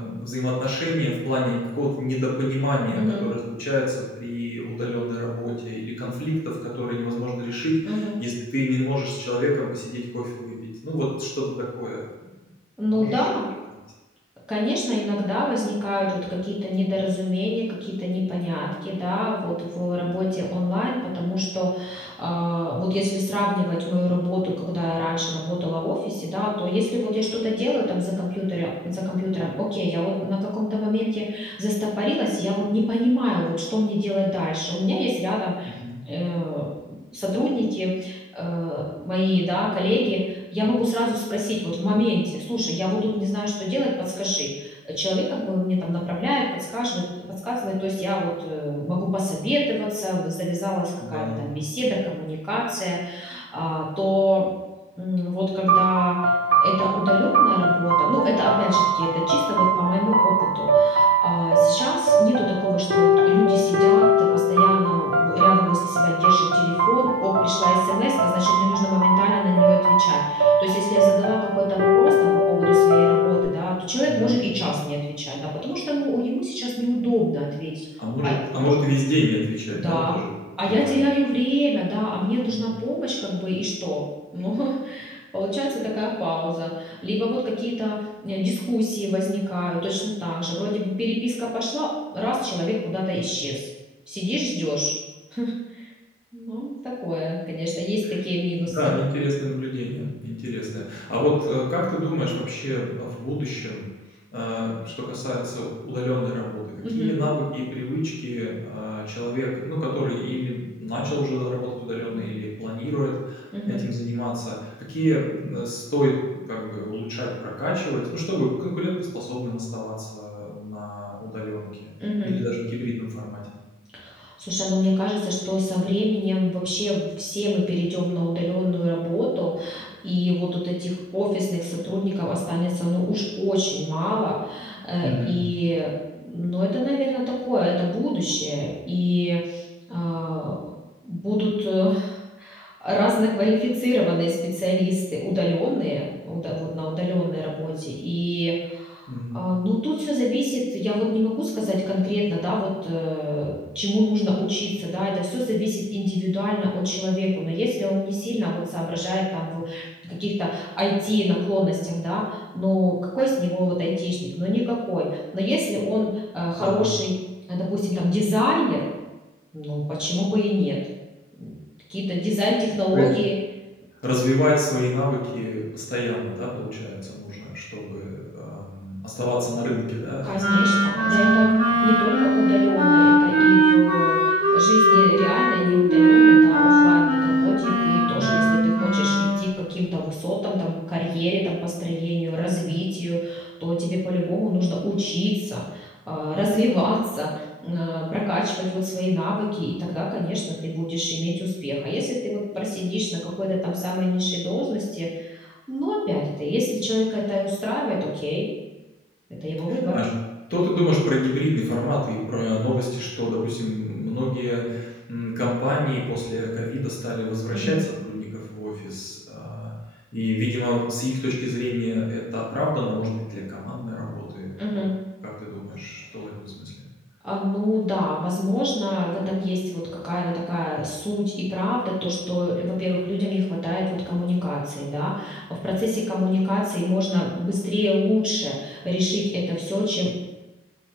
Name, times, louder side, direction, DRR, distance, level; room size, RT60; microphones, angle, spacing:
voice 1, 0.0-10.5 10.8-12.0 12.8-13.3 35.8-36.0 51.0-51.5 74.1-74.4 78.0-81.0 82.5-82.7 98.7-103.8 104.3-106.6 107.0-116.2 116.5-121.9 122.2-123.4 135.0-135.4 149.1-149.4 166.6-166.9 172.9-173.1 174.0-180.3 180.7-181.4 188.1-188.3 209.9-210.1 210.5-219.7 220.1-224.8 225.4-226.8, left 1 dB, 50° left, -5 dB, 0.9 m, -27 dB
voice 2, 2.9-3.2 7.9-8.1 12.8-13.5 14.5-35.7 36.1-47.0 47.4-54.5 55.0-56.2 56.6-77.8 78.2-78.3 79.7-80.2 80.6-84.1 84.3-93.7 94.1-94.9 95.3-95.9 96.3-98.9 106.8-107.1 113.5-113.8 122.0-122.3 123.9-135.9 136.2-140.6 141.0-149.1 149.3-167.1 167.5-168.8 169.5-170.8 171.4-171.5 171.9-173.3 180.2-208.5 209.4-210.0 217.5-217.8 224.6-224.9 227.2-240.1, left 1 dB, 5° right, -8 dB, 0.7 m, -25 dB
sound 1, 55.7-73.4, right 1 dB, 75° right, 0.5 m, -19 dB
Wind instrument woodwind instrument, 180.4-189.4, right 1 dB, 45° right, 1.1 m, -18 dB
3.0 x 2.6 x 4.2 m, 1.1 s
head